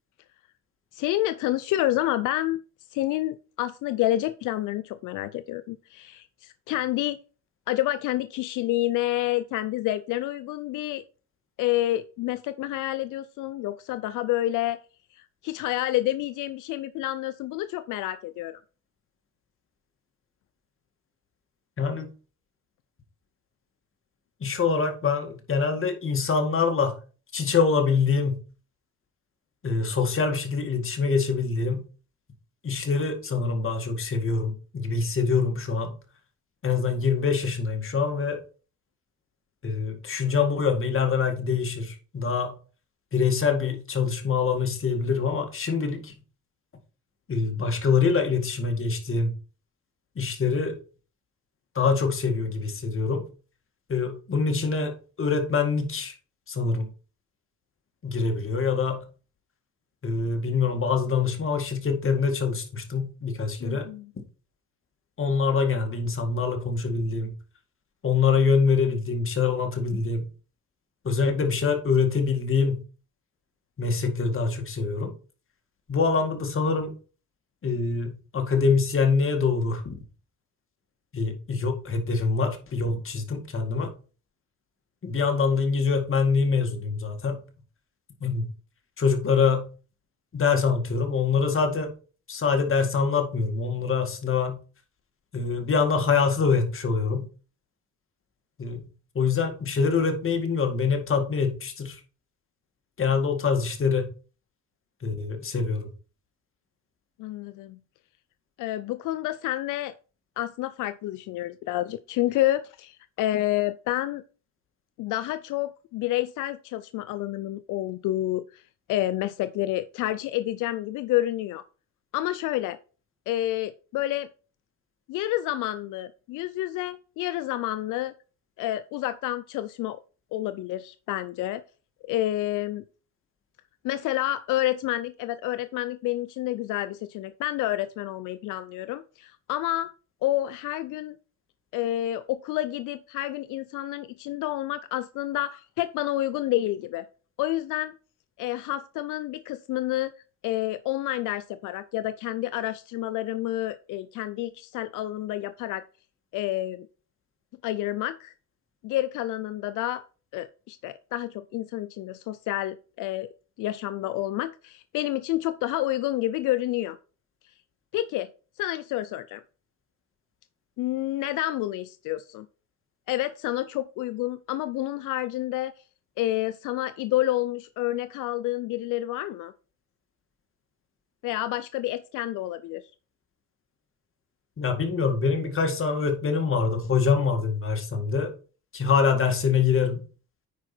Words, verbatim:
Seninle tanışıyoruz ama ben senin aslında gelecek planlarını çok merak ediyorum. Kendi acaba kendi kişiliğine, kendi zevklerine uygun bir e, meslek mi hayal ediyorsun? Yoksa daha böyle hiç hayal edemeyeceğin bir şey mi planlıyorsun? Bunu çok merak ediyorum. Yani iş olarak ben genelde insanlarla iç içe olabildiğim, e, sosyal bir şekilde iletişime geçebildiğim işleri sanırım daha çok seviyorum gibi hissediyorum şu an. En azından yirmi beş yaşındayım şu an ve e, düşüncem bu yönde. İleride belki değişir. Daha bireysel bir çalışma alanı isteyebilirim ama şimdilik e, başkalarıyla iletişime geçtiğim işleri daha çok seviyor gibi hissediyorum. E, bunun içine öğretmenlik sanırım girebiliyor ya da e, bilmiyorum, bazı danışmanlık şirketlerinde çalışmıştım birkaç kere. Hmm. Onlarda genelde insanlarla konuşabildiğim, onlara yön verebildiğim, bir şeyler anlatabildiğim, özellikle bir şeyler öğretebildiğim meslekleri daha çok seviyorum. Bu alanda da sanırım e, akademisyenliğe doğru bir yol, hedefim var. Bir yol çizdim kendime. Bir yandan da İngilizce öğretmenliği mezunuyum zaten. Yani çocuklara ders anlatıyorum. Onlara zaten sadece ders anlatmıyorum. Onlara aslında ben e, bir yandan hayatı da öğretmiş oluyorum. E, O yüzden bir şeyler öğretmeyi bilmiyorum. Beni hep tatmin etmiştir. Genelde o tarz işleri e, seviyorum. Anladım. Ee, bu konuda senle aslında farklı düşünüyoruz birazcık. Çünkü e, ben daha çok bireysel çalışma alanımın olduğu e, meslekleri tercih edeceğim gibi görünüyor. Ama şöyle, e, böyle yarı zamanlı yüz yüze, yarı zamanlı e, uzaktan çalışma olabilir bence. E, Mesela öğretmenlik, evet öğretmenlik benim için de güzel bir seçenek. Ben de öğretmen olmayı planlıyorum. Ama o her gün e, okula gidip her gün insanların içinde olmak aslında pek bana uygun değil gibi. O yüzden e, haftamın bir kısmını e, online ders yaparak ya da kendi araştırmalarımı e, kendi kişisel alanımda yaparak e, ayırmak. Geri kalanında da e, işte daha çok insan içinde sosyal e, yaşamda olmak benim için çok daha uygun gibi görünüyor. Peki, sana bir soru soracağım. Neden bunu istiyorsun? Evet, sana çok uygun ama bunun haricinde e, sana idol olmuş, örnek aldığın birileri var mı? Veya başka bir etken de olabilir. Ya bilmiyorum. Benim birkaç tane öğretmenim vardı. Hocam vardı üniversitemde. Ki hala derslerine girerim.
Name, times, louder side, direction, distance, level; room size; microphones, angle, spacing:
voice 1, 0.9-2.6 2.9-7.2 7.7-11.0 11.6-14.8 15.1-18.6 63.6-64.1 107.2-107.8 108.6-109.9 110.4-114.2 115.0-118.6 118.9-121.7 122.1-122.8 123.3-124.3 125.1-128.1 128.6-130.0 130.3-131.6 132.1-132.8 133.8-139.9 140.2-141.2 141.7-147.0 147.4-147.9 148.4-150.1 150.4-155.8 156.3-156.9 157.6-158.3 158.8-160.0 160.3-163.3 163.6-167.0 167.9-168.3 168.6-169.4 170.8-172.5 173.1-175.7 176.2-179.5 181.2-182.8, left 15 dB, 85° left, 0.5 m, -29 dB
voice 2, 21.8-22.1 24.4-26.9 27.3-28.4 29.6-31.8 32.6-35.9 36.6-38.4 39.6-42.5 43.1-46.1 47.3-49.3 50.2-50.7 51.8-53.2 53.9-54.9 55.2-56.1 56.5-56.9 58.0-59.0 60.0-63.8 65.2-67.3 68.0-70.2 71.0-72.8 73.8-75.1 75.9-76.9 77.6-80.0 81.1-83.9 85.0-87.4 88.2-88.5 89.0-89.7 90.3-91.9 92.3-94.6 95.3-97.3 98.6-98.8 99.2-102.0 103.0-104.1 105.0-105.9 184.6-188.3 188.7-190.0, left 5 dB, 45° left, 2.1 m, -25 dB
9.4 x 4.9 x 4.3 m
cardioid pair, 90°, 30 cm